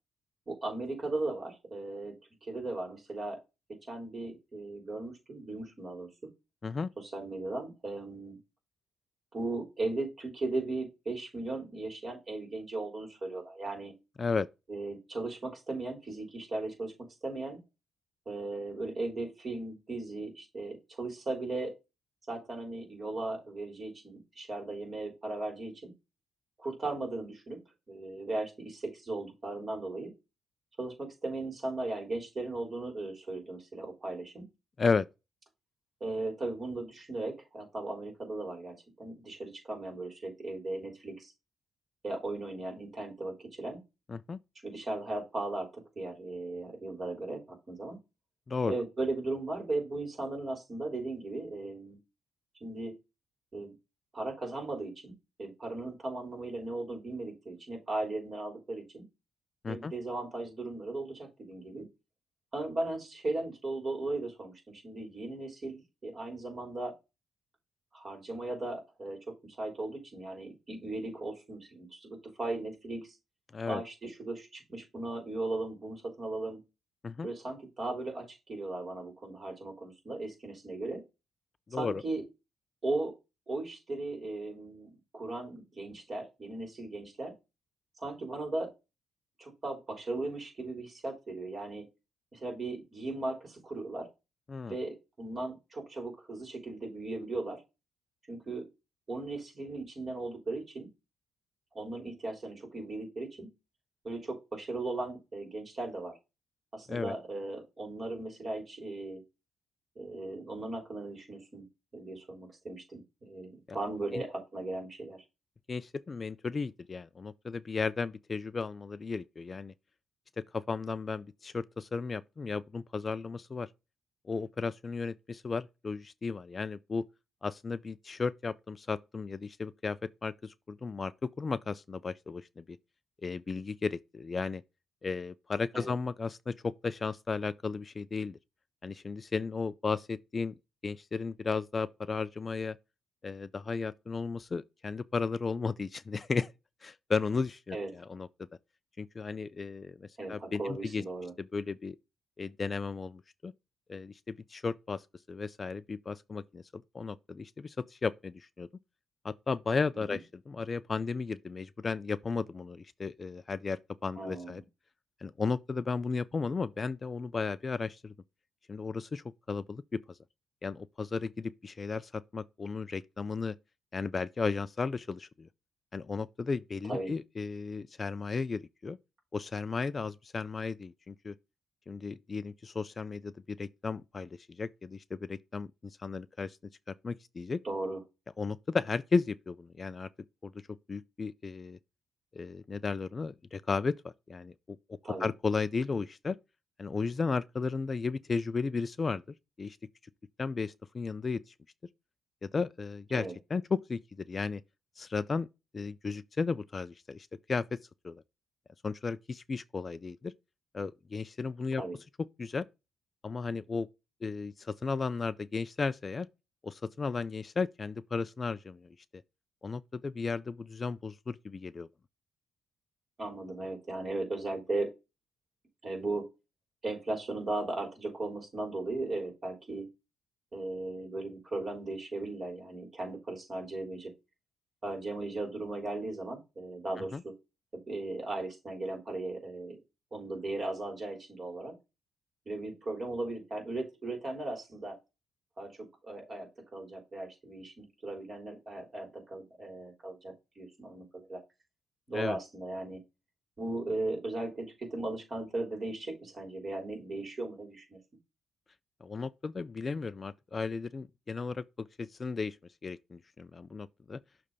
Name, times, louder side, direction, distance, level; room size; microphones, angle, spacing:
voice 1, 0.5-2.1 2.4-3.4 3.9-6.1 7.0-8.4 9.3-13.9 14.7-16.9 17.2-17.6 18.3-21.8 22.3-25.9 26.6-27.6 27.9-30.1 30.8-34.4 36.0-41.3 42.0-43.8 44.6-45.7 46.0-48.0 48.6-52.0 52.6-52.9 53.5-53.7 54.1-55.1 55.4-59.0 59.7-61.9 62.5-66.9 67.9-73.2 73.7-76.6 77.2-81.0 81.7-82.2 82.8-83.1 83.5-87.3 88.0-88.7 89.4-91.9 92.3-94.1 94.7-97.6 98.3-98.7 99.1-100.9 101.7-103.5 104.0-106.1 106.7-109.2 110.0-111.7 111.9-115.2 135.7-135.9 147.7-147.9 150.2-151.3 159.9-160.2 164.2-164.6 176.9-177.1 187.6-188.0 195.0-195.3 203.1-203.3 211.8-212.0 223.2-224.9 225.8-226.3 226.8-229.9 230.5-234.1 234.8-237.3 237.9-239.8 240.1-241.7 242.5-245.0 245.6-251.4 252.1-253.0 253.6-258.0, right 2 dB, 35° right, 3.5 m, -37 dB
voice 2, 44.1-44.4 48.5-48.7 59.6-59.9 73.5-73.8 77.0-77.3 81.7-82.0 94.5-94.8 106.9-107.1 113.7-113.8 114.1-114.2 115.7-119.7 120.4-123.7 124.2-127.1 127.4-132.8 133.2-134.6 135.0-138.4 138.8-140.5 140.8-142.8 143.2-146.5 146.8-148.3 149.0-151.0 151.4-152.0 152.4-153.5 153.9-158.7 159.2-160.2 160.5-164.6 165.2-168.1 168.7-170.2 170.6-173.6 173.9-175.5 175.9-179.0 179.3-181.3 181.9-186.6 186.9-187.6 188.4-190.1 190.4-190.5 190.9-191.8 192.3-194.0 194.3-196.4 196.8-199.2 199.6-199.8 200.4-201.5 202.4-203.3 203.5-204.6 205.0-205.5 205.7-208.2 208.8-210.3 210.7-211.8 212.4-212.7 213.2-213.9 214.2-216.3 216.6-219.0 219.6-221.9 237.1-237.2 252.1-252.4 259.0-262.6 262.8-264.2, left 4 dB, 35° left, 0.3 m, -34 dB
6.6 x 3.3 x 5.3 m
cardioid pair, 90°, 0 cm